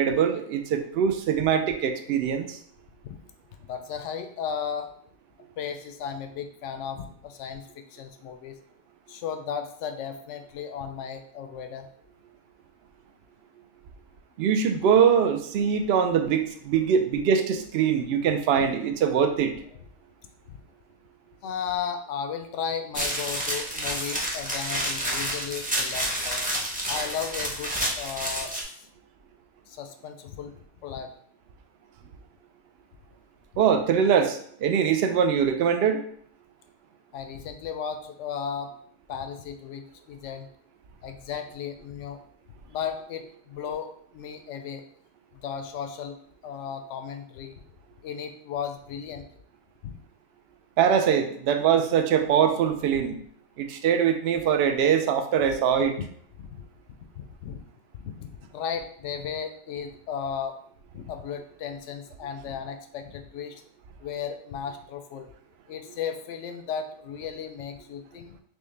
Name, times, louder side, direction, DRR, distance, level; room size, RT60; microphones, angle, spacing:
voice 1, 0.0-2.6 14.4-19.5 33.6-36.0 50.8-53.2 53.6-56.0, right 7 dB, 75° right, 6 dB, 0.5 m, -23 dB
voice 2, 3.6-4.9 5.6-8.6 9.1-11.9 20.5-20.6 21.4-26.4 26.9-28.9 29.7-30.6 30.8-31.1 37.1-38.7 39.1-40.5 41.0-42.2 42.7-44.8 45.3-47.5 48.0-49.3 49.8-50.0 56.4-56.6 57.2-57.6 57.9-60.6 60.9-63.6 64.0-65.3 65.7-68.4, left 7 dB, 70° left, 7 dB, 0.7 m, -35 dB
sound 1, 22.9-28.6, equal, 10° right, 0.5 m, -29 dB
6.2 x 2.1 x 3.3 m, 0.63 s
omnidirectional pair, 1.6 m